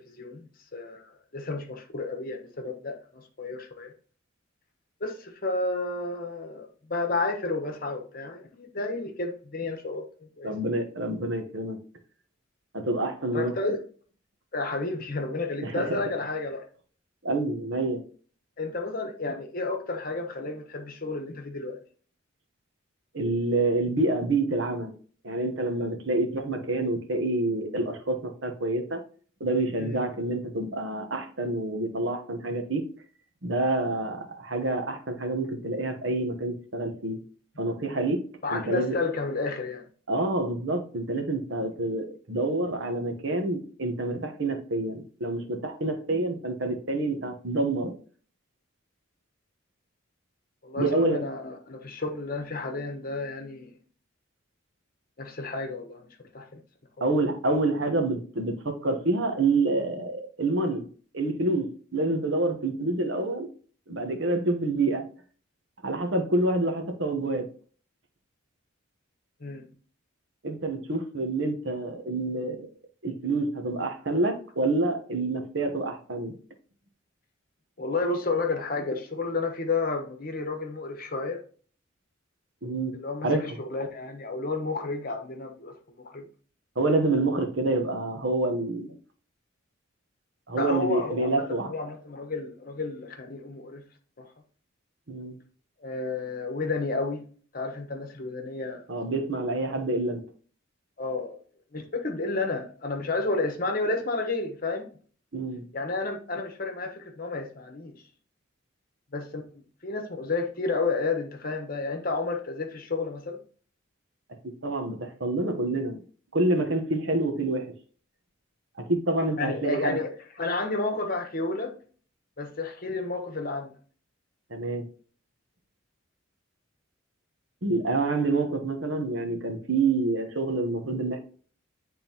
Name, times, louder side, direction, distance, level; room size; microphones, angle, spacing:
voice 1, 0.2-3.9 5.0-10.1 10.4-10.5 13.3-13.8 14.5-16.6 18.6-21.8 29.8-30.0 38.4-39.8 50.6-53.7 55.2-56.1 56.3-56.6 57.0-57.1 69.4-69.7 77.8-81.4 82.9-86.3 90.5-91.3 91.6-93.8 94.2-94.3 95.8-97.2 97.5-98.8 101.0-101.4 101.7-104.9 105.7-108.0 109.1-109.4 109.8-113.4 119.4-120.1 120.4-121.7 122.4-123.7, left 3 dB, 45° left, 1.1 m, -31 dB
voice 2, 10.4-11.8 12.7-13.5 15.6-16.0 17.2-18.0 23.1-24.9 25.2-29.0 29.4-32.9 33.4-37.2 37.6-38.2 38.5-38.9 40.1-47.9 50.8-51.2 57.0-60.8 61.1-63.5 63.9-65.1 65.8-67.5 70.4-72.7 73.0-76.4 82.6-82.9 83.2-83.6 86.7-88.9 90.5-91.7 95.1-95.4 98.9-100.2 105.3-105.6 114.6-116.0 116.3-117.7 118.8-120.0 124.5-124.9 127.6-131.2, right 2 dB, 60° right, 1.1 m, -27 dB
9.0 x 3.7 x 2.9 m
head